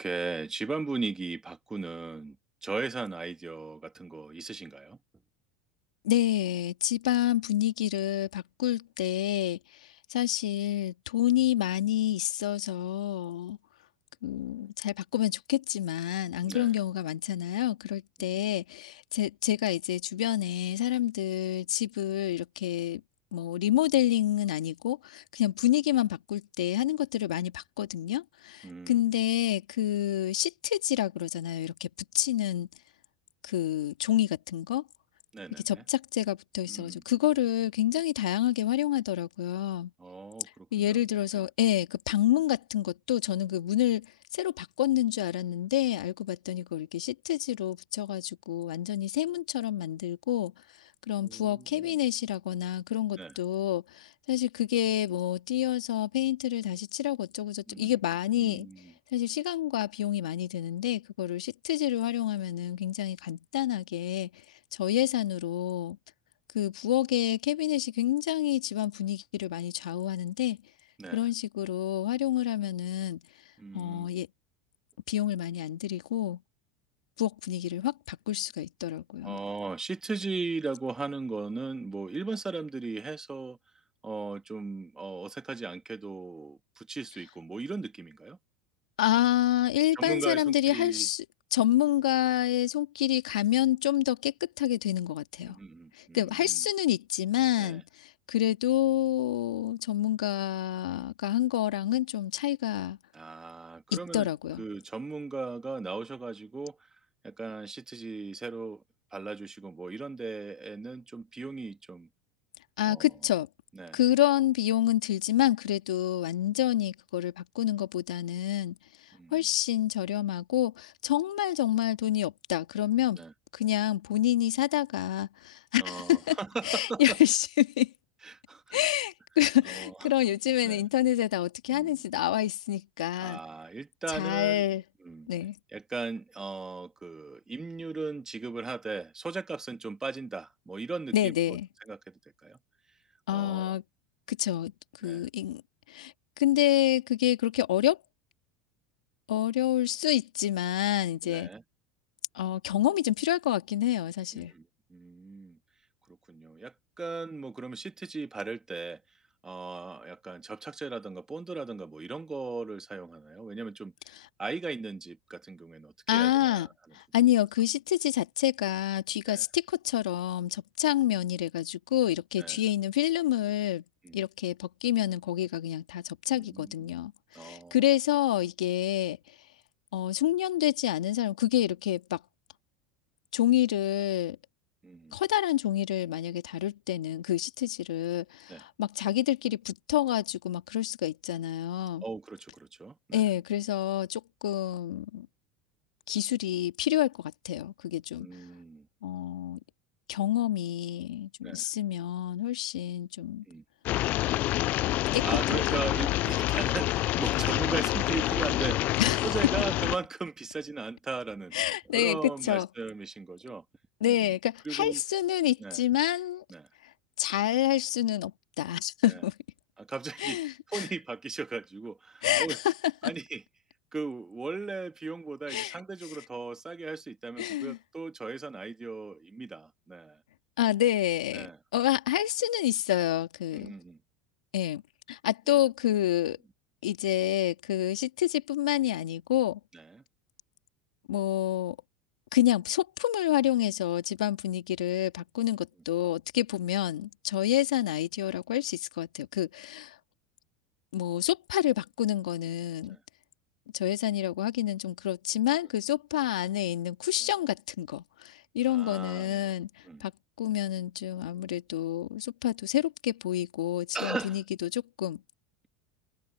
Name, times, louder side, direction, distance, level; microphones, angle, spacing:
voice 1, 0.0-2.4 2.6-5.0 16.4-16.8 18.2-18.3 28.6-29.1 35.3-35.8 36.7-37.0 40.0-41.0 51.2-52.0 53.2-53.3 57.7-57.9 58.4-58.9 71.0-71.3 73.6-74.1 79.2-83.6 84.0-88.4 89.9-91.1 95.5-96.6 97.6-97.8 100.9-101.1 103.1-104.3 104.6-106.8 107.2-108.8 109.1-112.1 112.9-113.1 113.7-114.0 119.1-119.5 123.2-123.3 125.8-127.2 128.2-128.8 129.7-129.9 130.6-130.8 131.7-132.0 133.2-134.6 135.0-135.3 135.7-141.6 141.9-142.6 143.3-143.8 145.0-145.2 151.2-151.6 154.3-154.6 154.9-155.6 156.1-159.0 159.4-163.9 164.4-166.7 169.3-169.4 172.4-172.6 174.0-174.2 176.3-176.7 177.3-177.8 184.8-185.2 188.5-188.6 192.0-193.2 198.2-198.9 201.4-201.7 203.5-203.6 205.2-211.5 211.9-213.6 214.1-214.3 214.6-215.0 215.6-215.8 216.5-216.7 219.0-219.2 219.8-220.4 220.7-222.6 223.0-223.4 223.9-230.2 231.3-231.6 233.5-234.0 239.7-240.0 252.9-253.0 258.7-259.5 259.8-260.1 263.9-264.4, right 3 dB, 15° right, 2.8 m, -38 dB
voice 2, 6.0-9.6 10.1-13.6 14.2-23.0 23.3-31.9 32.1-32.7 33.4-34.8 35.7-39.9 40.7-44.1 44.3-50.5 51.1-58.7 59.1-64.3 64.7-66.0 66.5-70.6 71.1-73.2 73.7-74.3 75.1-76.4 77.2-79.4 89.0-91.2 91.5-95.6 96.0-103.0 103.9-104.6 112.8-113.5 113.9-118.8 119.3-123.2 123.5-126.4 126.6-127.9 128.7-133.4 134.1-134.8 135.3-135.6 141.1-141.7 143.3-143.8 144.3-144.7 145.0-145.6 145.9-148.0 149.3-151.5 152.3-154.5 166.1-166.7 166.9-173.8 174.1-179.2 179.9-182.2 183.3-184.4 185.1-192.0 193.1-195.3 196.1-198.3 199.0-199.6 200.1-203.4 205.1-205.3 205.5-205.8 209.0-209.2 211.5-212.7 214.0-216.4 217.2-219.4 220.2-220.8 222.2-222.7 225.5-225.8 227.4-227.8 230.6-231.5 231.7-233.7 234.5-234.8 235.1-236.4 236.8-239.6 241.1-241.8 242.3-250.0 250.9-253.0 253.7-259.7 260.0-260.1 260.4-265.2, left 13 dB, 85° left, 2.2 m, -28 dB
sound 1, 203.9-210.0, left 16 dB, 50° left, 0.4 m, -27 dB
hypercardioid pair, 95°, 4 cm